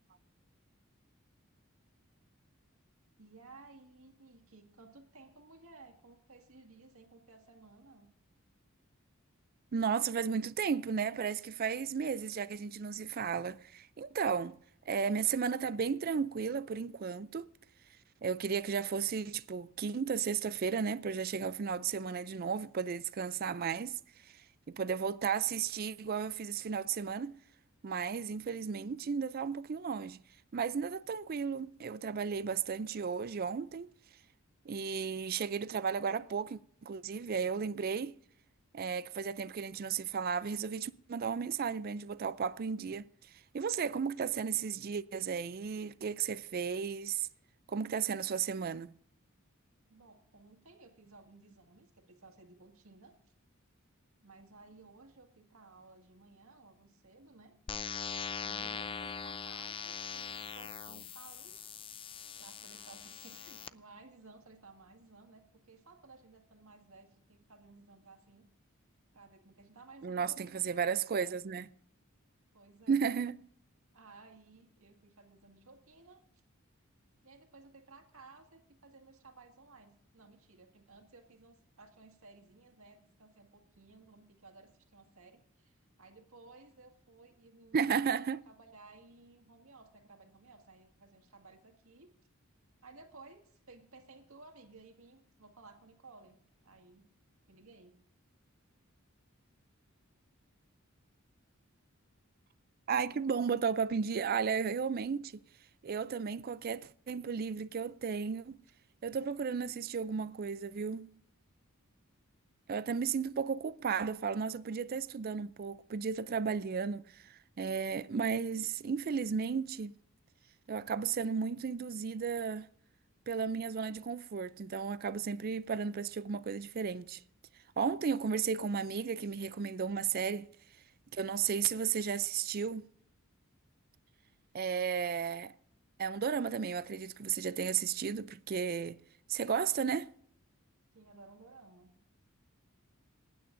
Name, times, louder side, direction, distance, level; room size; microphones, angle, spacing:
voice 1, 3.2-8.1 49.9-53.1 54.2-57.5 58.4-61.7 62.4-68.5 69.1-71.4 72.5-73.0 73.9-76.2 77.2-87.8 88.5-92.1 92.8-97.1 97.5-98.0 103.1-103.5 140.9-141.9, right 3 dB, 75° right, 2.0 m, -57 dB
voice 2, 9.7-14.6 14.9-17.5 18.2-27.4 27.8-30.2 30.5-33.9 34.6-38.2 38.7-47.3 47.7-48.9 70.0-71.7 72.9-73.4 87.7-88.4 102.9-105.4 105.8-108.6 109.0-111.2 112.7-119.9 120.7-122.7 123.3-127.2 127.8-130.5 131.1-132.9 134.5-135.5 136.0-139.0 139.3-140.1, right 6 dB, 45° right, 0.4 m, -34 dB
sound 1, 57.7-63.7, left 6 dB, 25° left, 0.4 m, -41 dB
27.0 x 9.3 x 2.6 m
head